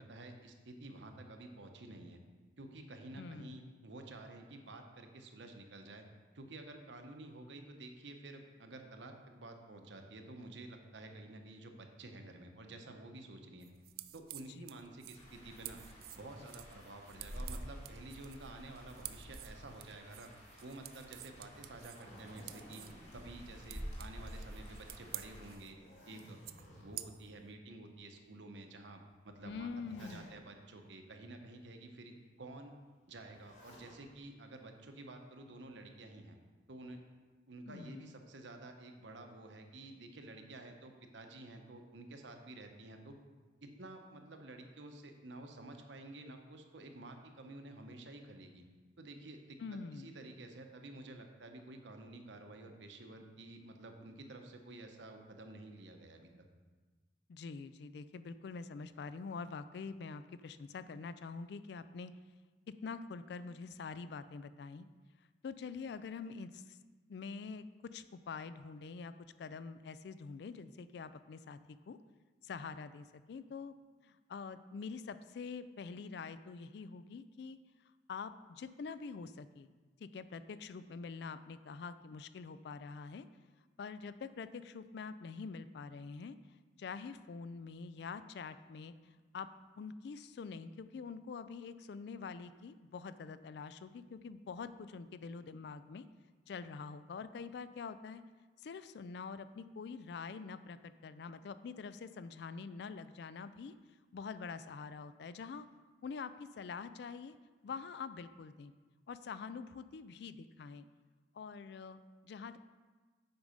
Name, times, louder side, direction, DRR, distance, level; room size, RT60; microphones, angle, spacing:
voice 1, 0.0-2.2 2.6-6.0 6.3-13.7 14.1-15.8 16.1-20.3 20.6-22.8 23.1-25.8 26.1-26.4 26.8-29.7 30.0-32.7 33.1-36.4 36.7-37.0 37.5-43.1 43.6-48.6 49.0-49.6 49.9-56.5, right 2 dB, 75° right, 5 dB, 0.9 m, -51 dB
voice 2, 3.2-3.8 14.5-14.6 29.4-30.4 37.7-38.1 49.6-50.2 57.3-62.1 62.8-64.9 65.4-66.8 67.1-72.0 72.4-73.7 74.0-77.6 78.1-79.7 80.0-83.3 83.8-86.3 86.8-89.5 89.8-96.0 96.5-98.2 98.6-103.7 104.1-105.7 106.0-107.4 107.6-108.7 109.1-110.8 111.3-112.6, left 5 dB, 60° left, 13 dB, 0.3 m, -45 dB
sound 1, 13.6-27.4, right 15 dB, 50° right, 0.3 m, -51 dB
sound 2, 15.1-25.5, equal, 35° left, 1.7 m, -50 dB
Zipper (clothing), 21.7-24.4 24.8-24.9 25.4-27.3 28.0-28.1 29.1-30.7 33.1-34.0 35.4-35.9, equal, 85° left, 2.2 m, -57 dB
8.0 x 5.3 x 5.1 m, 1.4 s
head